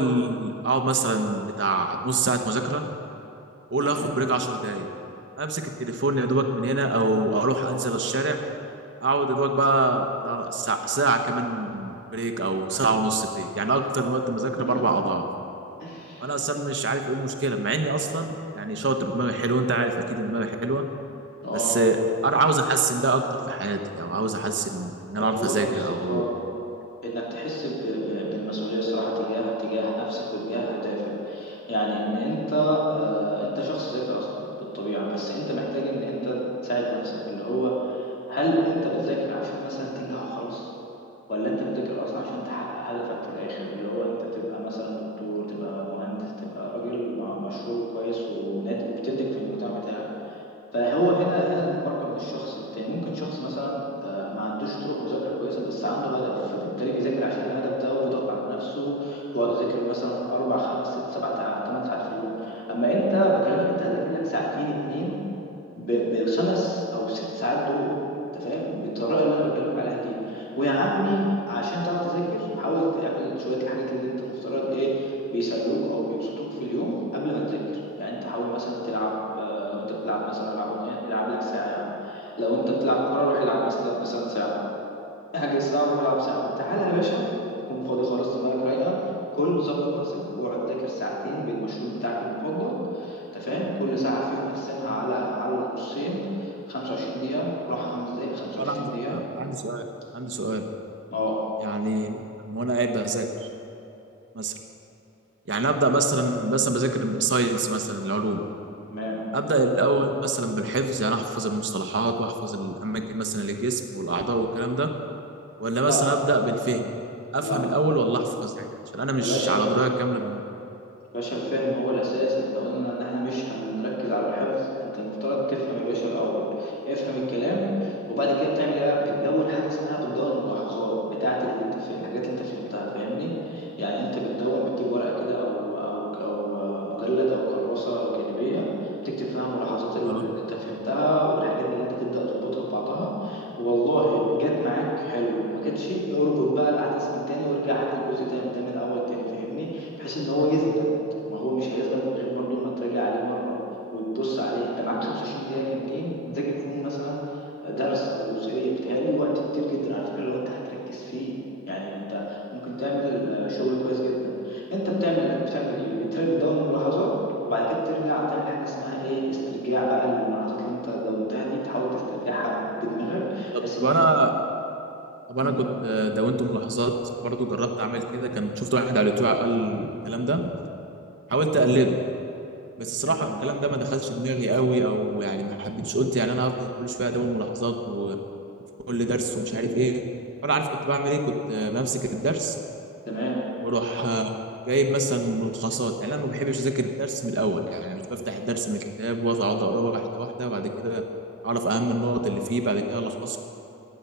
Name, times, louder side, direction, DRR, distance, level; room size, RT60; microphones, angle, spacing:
voice 1, 0.0-2.8 3.7-4.9 5.4-8.4 9.0-15.2 16.2-20.8 21.5-22.0 22.2-23.2 23.5-26.2 98.6-99.8 100.1-100.6 101.6-103.3 104.3-104.5 105.5-108.4 109.3-114.9 115.6-116.9 117.3-120.4 140.0-140.2 173.5-174.3 175.3-176.9 177.2-180.5 181.3-182.0 182.8-188.2 188.9-190.0 190.4-192.5 193.6-194.3 194.7-201.0 201.4-203.4, right 2 dB, 60° right, 6 dB, 0.9 m, -25 dB
voice 2, 15.8-16.3 21.4-21.8 25.2-26.5 27.0-38.0 38.3-40.7 41.3-50.1 50.7-65.2 65.8-67.9 68.3-84.6 85.3-87.3 87.7-89.0 89.3-99.2 101.1-101.4 108.9-109.2 115.8-116.0 117.4-117.6 119.2-119.8 121.1-150.9 151.2-153.6 153.9-157.2 157.6-161.4 161.7-167.2 167.4-173.9 175.4-175.6 183.0-183.3 193.1-193.4, right 1 dB, 50° left, -4 dB, 2.9 m, -27 dB
13.5 x 8.9 x 6.9 m, 2.8 s
head